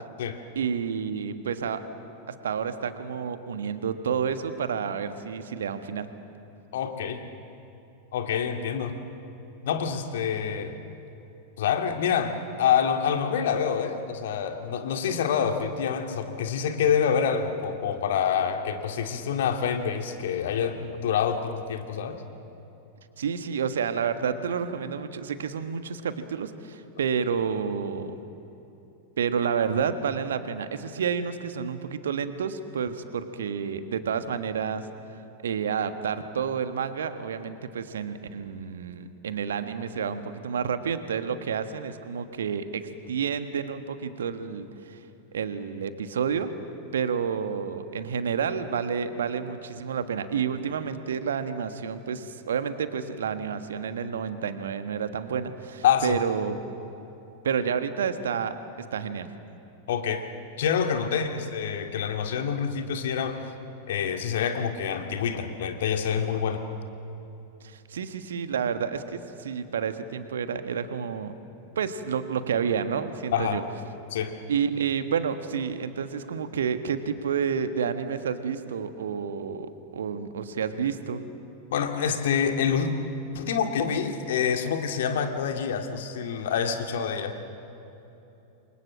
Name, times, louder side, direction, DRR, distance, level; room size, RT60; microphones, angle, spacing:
voice 1, 0.5-1.8 2.3-6.1 23.2-28.1 29.2-34.9 35.4-45.0 45.3-46.5 46.9-56.8 57.4-58.6 58.9-59.3 67.6-71.4 71.7-73.6 74.5-81.2, right 7 dB, 65° right, 10 dB, 1.5 m, -30 dB
voice 2, 6.7-7.2 8.1-9.0 9.6-10.8 11.6-22.2 55.8-56.2 59.9-60.3 60.6-63.4 63.9-66.6 73.3-73.6 74.1-74.3 81.7-82.9 83.3-87.4, left 7 dB, 60° left, 5 dB, 2.1 m, -27 dB
28.5 x 23.5 x 7.6 m, 3.0 s
figure-of-eight pair, 90°, 0 cm